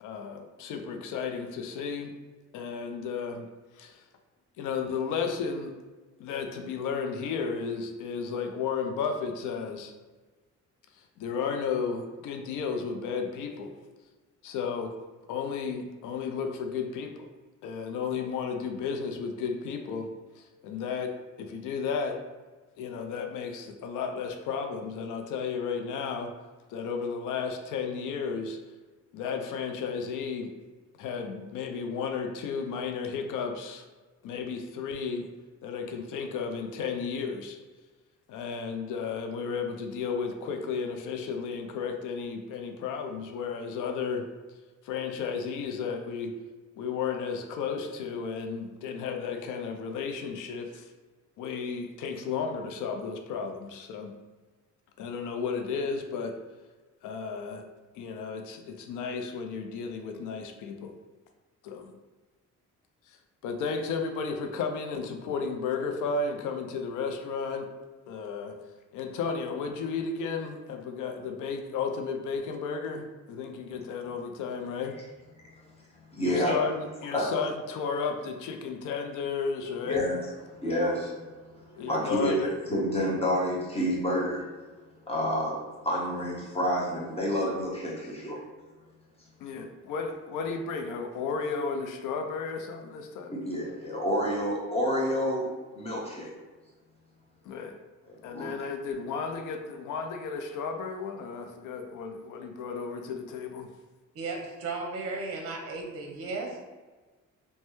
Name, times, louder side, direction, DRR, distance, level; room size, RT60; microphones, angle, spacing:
voice 1, 0.0-2.1 2.5-3.5 3.7-4.0 4.6-5.8 6.2-9.9 11.2-13.8 14.4-14.9 15.3-17.3 17.6-22.2 22.8-26.3 26.7-28.6 29.1-30.5 31.0-33.8 34.2-35.3 35.6-37.6 38.3-44.3 44.8-46.3 46.8-50.9 51.4-54.2 55.0-56.4 57.0-57.7 58.0-60.9 61.6-62.0 63.1-63.2 63.4-67.7 68.1-68.6 68.9-75.0 76.2-80.1 81.8-82.5 89.4-93.4 97.4-97.8 98.2-103.7, left 5 dB, 85° left, 5 dB, 0.5 m, -33 dB
voice 2, 76.1-76.5 77.1-77.3 79.9-80.2 80.5-81.3 81.9-82.3 82.7-84.4 85.1-88.4 93.3-95.5 95.7-96.3 98.3-98.5, equal, 20° left, -4 dB, 1.0 m, -29 dB
voice 3, 104.1-106.6, right 3 dB, 50° right, 2 dB, 0.6 m, -35 dB
3.1 x 2.1 x 3.0 m, 1.3 s
cardioid pair, 90°, 30 cm